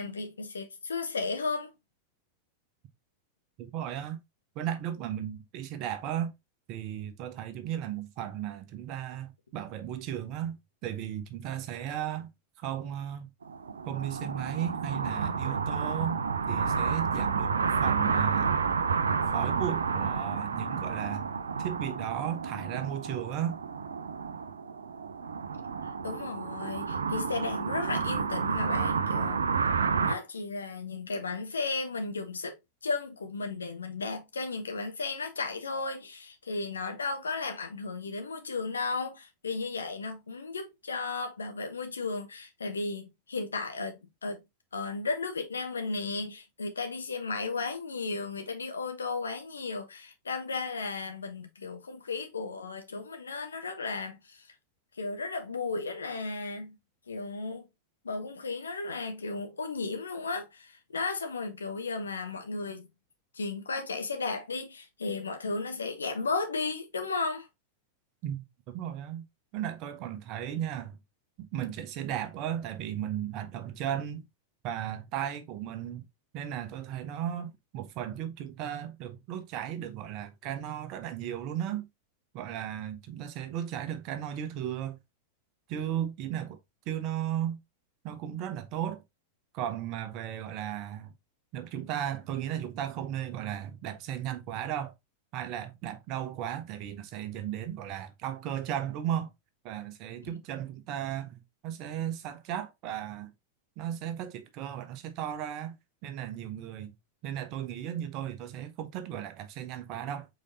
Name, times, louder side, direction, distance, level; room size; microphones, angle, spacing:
voice 1, 0.0-1.7 26.0-29.4 30.0-32.6 32.8-44.4 44.7-54.5 55.0-56.8 57.1-57.6 58.0-62.9 63.3-67.5, left 3 dB, 75° left, 1.0 m, -34 dB
voice 2, 3.6-4.2 4.6-6.3 6.7-12.3 12.6-13.3 13.9-16.2 16.5-18.6 19.3-21.3 21.6-23.6 68.2-69.2 69.5-71.0 71.4-74.3 74.6-76.0 76.3-81.9 82.3-85.0 85.7-86.6 86.9-87.6 88.0-89.0 89.5-91.1 91.5-94.9 95.3-99.3 99.6-103.3 103.8-105.7 106.0-106.9 107.2-110.3, right 10 dB, 40° right, 0.8 m, -35 dB
sound 1, 13.4-30.1, right 5 dB, 70° right, 0.4 m, -30 dB
5.0 x 4.0 x 2.7 m
figure-of-eight pair, 90°, 0 cm